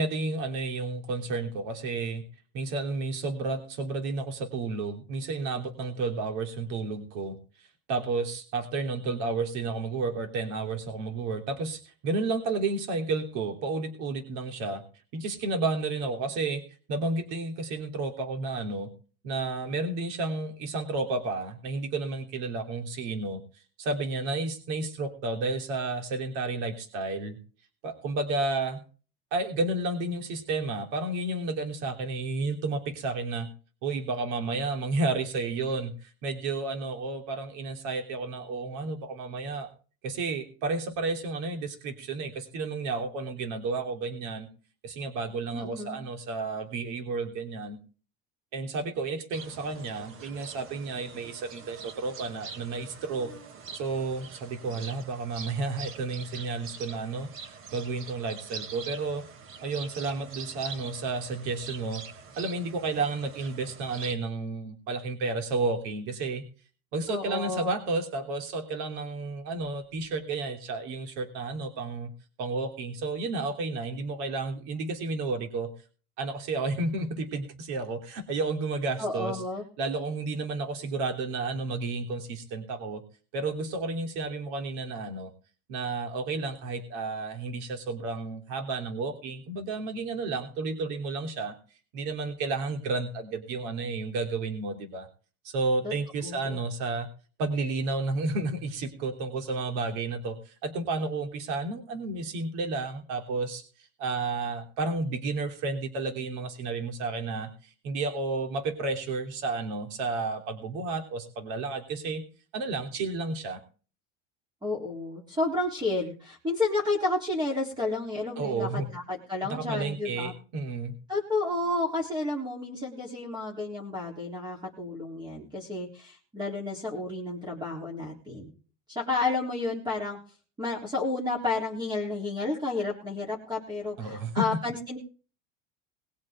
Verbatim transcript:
Ito yung ano, eh, yung concern ko kasi minsan may sobra sobra din ako sa tulog. Minsan inaabot ng twelve hours yung tulog ko. Tapos after nun twelve hours din ako magwo-work or ten hours ako magwo-work. Tapos gano'n lang talaga yung cycle ko, paulit-ulit lang siya. Which is kinabahan na rin ako kasi nabanggit din kasi ng tropa ko na ano, na meron din siyang isang tropa pa na hindi ko naman kilala kung sino. Sabi niya nais na-stroke daw dahil sa sedentary lifestyle. Pa kumbaga ay, gano'n lang din yung sistema. Parang yun yung nag-ano sa'kin, eh, yun yung tumapik sa'kin na, "Uy, baka mamaya mangyari sa'yo yun." Medyo ano ako, parang in-anxiety ako na, "Oo nga 'no, baka mamaya." Kasi parehas sa parehas yung ano, eh, description, eh. Kasi tinanong niya ako kung anong ginagawa ko, ganyan. Kasi nga bago lang ako sa Mm. ano, sa V A world, ganyan. And sabi ko, in-explain ko sa kanya, yun nga sabi niya, yung may isa rin daw siyang tropa na na na-stroke. So, sabi ko, hala baka mamaya ito na yung senyales ko na ano, baguhin 'tong lifestyle ko. Pero ayun, salamat dun sa ano, sa suggestion mo. Alam mo hindi ko kailangan mag-invest ng ano, eh, ng malaking pera sa walking kasi magsuot ka lang ng Oo. sapatos tapos suot ka lang ng ano, t-shirt ganyan, tsa yung short na ano, pang pang-walking. So yun na, okey na. Hindi mo kailangan hindi kasi wino-worry ko, ano kasi ako, yung matipid kasi ako. Ayokong gumagastos, Oo. lalo kung hindi naman ako sigurado na ano, magiging consistent ako. Pero gusto ko rin yung sinabi mo kanina na ano, na okey lang kahit, ah, hindi siya sobrang haba ng walking. Kumbaga maging ano lang, tuloy-tuloy mo lang siya. Hindi naman kailangang grand agad yung ano, eh, yung gagawin mo, 'di ba? So, thank you sa Totoo. ano, sa paglilinaw ng ng isip ko tungkol sa mga bagay na 'to at kung paano ko umpisahan ng ano, yung simple lang tapos ah, parang beginner friendly talaga yung mga sinabi mo sa akin na hindi ako mape-pressure sa ano, sa pagbubuhat o sa paglalakad kasi ano lang, chill lang siya. Oo, sobrang chill. Minsan nga kahit nakatsinelas ka lang, eh, alam mo yun, Oo, lakad-lakad ka lang diyan, 'di nakamalengke, ba? mm. Totoo, kasi alam mo minsan kasi yung mga ganyang bagay nakakatulong 'yan kasi lalo na sa uri ng trabaho natin. Tsaka alam mo yun parang ma sa una parang hingal na hingal ka, hirap na hirap ka pero, Oo. ah, pansin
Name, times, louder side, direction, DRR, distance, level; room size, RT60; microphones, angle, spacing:
voice 1, 0.0-2.2 2.5-7.4 7.9-14.8 15.1-16.6 16.9-18.9 19.2-23.4 23.8-27.4 27.8-28.8 29.3-33.5 33.8-39.7 40.0-44.5 44.8-47.8 48.5-53.3 53.7-59.2 59.6-62.0 62.4-66.4 66.9-72.1 72.4-75.7 76.2-79.4 79.8-83.0 83.3-85.3 85.7-91.5 91.9-95.1 95.4-97.1 97.4-103.6 104.0-112.2 112.5-113.6 118.4-118.9 119.4-120.9 134.0-134.6, right 3 dB, 65° right, 4 dB, 3.2 m, -31 dB
voice 2, 45.5-46.0 67.1-67.8 79.0-79.6 95.8-95.9 96.2-96.6 114.6-120.3 121.1-128.5 128.9-130.2 130.6-135.0, left 2 dB, 15° right, 0 dB, 3.6 m, -31 dB
sound 1, 49.3-64.1, right 5 dB, 40° right, 2.0 m, -44 dB
20.5 x 8.8 x 3.7 m, 0.37 s
cardioid pair, 145°, 31 cm